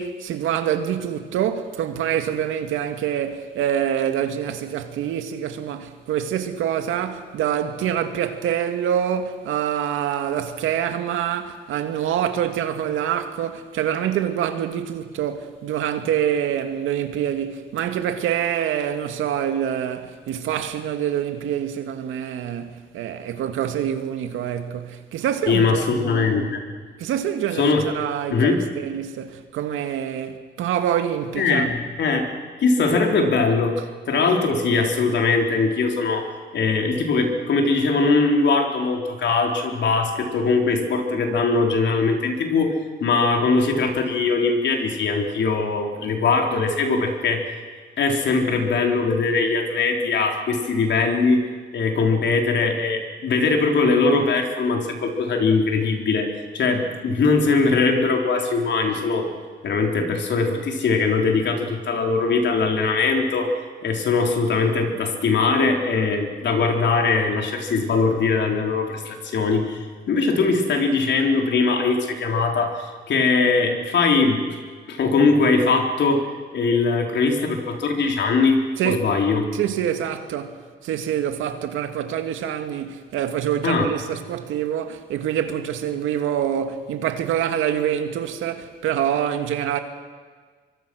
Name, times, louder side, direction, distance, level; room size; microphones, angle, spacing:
voice 1, 0.0-26.5 27.0-31.7 78.8-79.1 79.5-89.8, right 9 dB, 85° right, 2.1 m, -26 dB
voice 2, 25.5-26.6 27.6-27.9 28.3-28.6 31.4-32.3 32.6-33.8 34.1-36.3 36.5-42.7 43.0-47.5 48.0-51.4 51.7-59.3 59.6-63.5 63.8-74.4 74.9-76.2 76.5-78.6 78.8-79.4 83.6-83.9, left 4 dB, 65° left, 4.1 m, -21 dB
24.5 x 24.0 x 6.3 m
cardioid pair, 90°, 20 cm